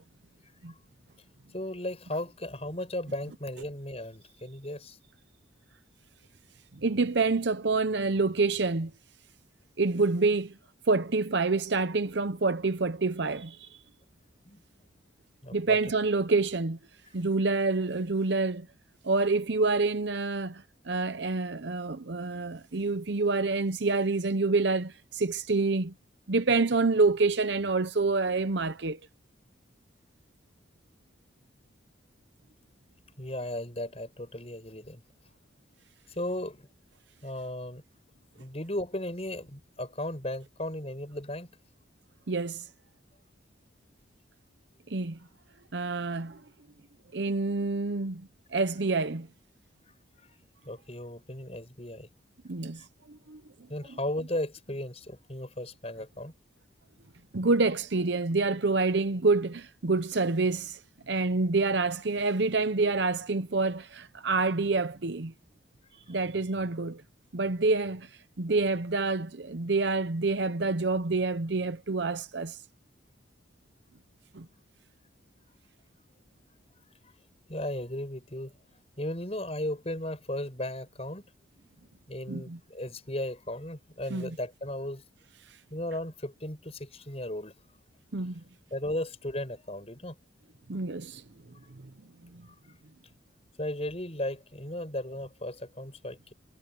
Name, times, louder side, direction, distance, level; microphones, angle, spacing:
voice 1, 1.5-5.0 14.4-14.6 15.4-15.8 17.1-17.2 33.2-35.0 36.1-36.6 37.2-37.8 38.3-41.5 50.2-50.4 50.6-52.1 52.8-52.9 53.7-56.3 77.5-78.5 79.0-81.2 82.1-85.0 85.7-87.5 88.7-90.2 92.7-92.8 93.6-96.3, left 1 dB, 30° left, 6.7 m, -36 dB
voice 2, 6.8-8.9 9.8-10.6 10.9-13.8 15.5-16.8 17.1-18.7 19.0-25.9 26.3-29.0 42.3-42.7 44.9-45.2 45.7-46.4 47.1-49.3 52.5-53.4 57.3-60.8 61.1-65.3 66.1-67.0 67.3-68.1 68.4-72.6 74.3-74.5 82.3-82.6 84.1-84.3 88.1-88.4 90.7-91.2 92.3-92.4, right 3 dB, 60° right, 0.8 m, -27 dB
head